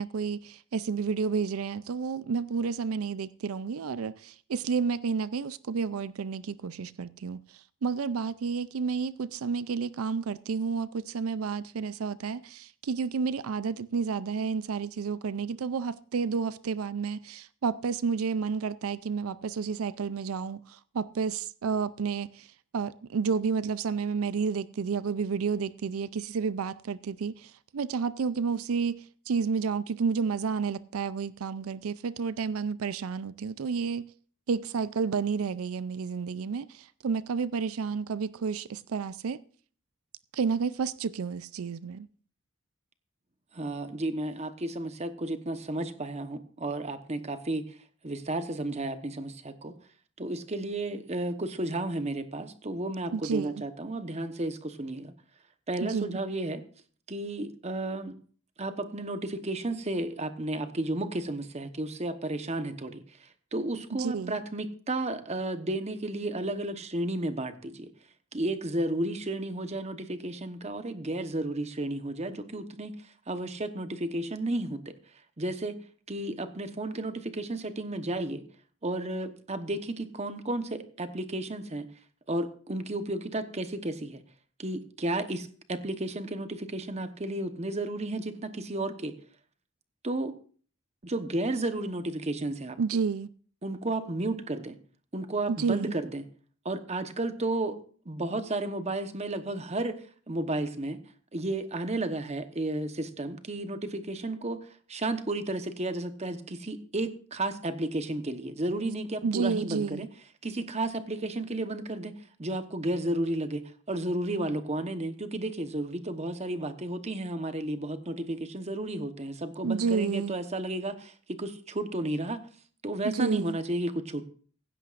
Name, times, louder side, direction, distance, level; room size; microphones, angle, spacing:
voice 1, 0.0-34.1 34.5-39.4 40.3-42.1 53.1-53.5 55.8-56.2 64.0-64.4 92.8-93.3 95.5-95.9 109.2-110.1 119.6-120.3 123.0-123.6, right 5 dB, 90° right, 0.5 m, -31 dB
voice 2, 43.5-47.6 48.0-49.7 50.2-55.1 55.7-56.6 57.1-58.2 58.6-67.9 68.3-72.9 73.3-74.9 75.4-75.8 76.1-78.4 78.8-81.9 82.3-84.2 84.6-89.2 90.0-90.4 91.0-92.8 93.6-94.8 95.1-96.2 96.6-97.8 98.1-100.0 100.3-101.0 101.3-110.1 110.4-112.1 112.4-122.4 122.8-124.2, right 2 dB, 30° right, 1.0 m, -33 dB
16.0 x 15.5 x 2.5 m
head